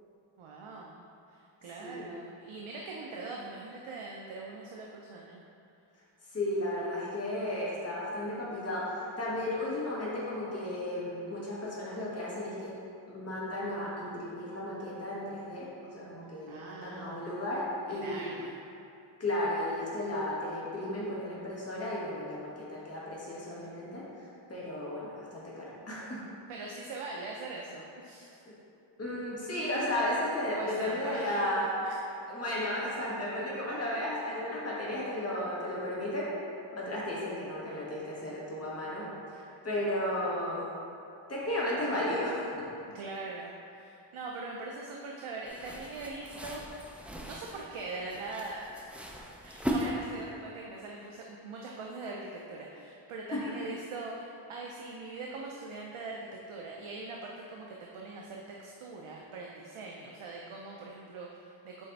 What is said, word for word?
Wow, claro. Y mira que es entre dos, no es entre, entre una sola persona. Sí, la verdad es que está bastante complicado. También últimamente como que muchas personas lo que hacen es que mandan a imprimir la maqueta en tres D, o sea, como que lo mandan a un Ah, lugar y claro. claro, y ellos te la, te la imprimen con una impresora y bueno, la maqueta queda preciosa obviamente, pero bueno, es bastante caro. Pero sí se vale hacer eso. Mm, sí, o sea, a veces te- O está depende de mal. la... Bueno, exacto, depende de cómo lo veas. Algunas materias te lo, te lo permiten, otras te dicen que no, que lo tienes que hacer tú a mano, pero técnicamente es válido. Claro. No, pero me parece súper chévere. Y también he visto, no sé por qué, de la nada, ahora me estoy dando cuenta que me salen muchas muchas cosas de arquitectura, pero también he visto, ay, sí, mi vida como estudiante de arquitectura, y hay una parte como que te ponen a hacer texturas para el diseño, o sea, de cómo, por ejemplo, de cómo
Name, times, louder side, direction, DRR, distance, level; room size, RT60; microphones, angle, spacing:
voice 1, 0.4-1.0 1.3-5.4 16.5-17.2 17.9-18.6 26.5-28.4 30.5-31.3 31.8-32.0 32.4-32.5 42.9-46.6 47.2-49.0 49.4-61.9, right 3 dB, 85° right, -1 dB, 0.6 m, -42 dB
voice 2, 6.3-12.7 13.1-18.3 19.2-24.1 24.5-26.3 29.0-31.7 32.3-36.4 36.7-39.0 39.3-40.7 41.3-42.7 53.3-53.4, left 1 dB, 30° left, -7 dB, 1.5 m, -34 dB
sound 1, 45.5-50.4, equal, 5° right, 0.6 m, -38 dB
7.3 x 3.3 x 4.0 m, 2.7 s
wide cardioid pair, 80°, 48 cm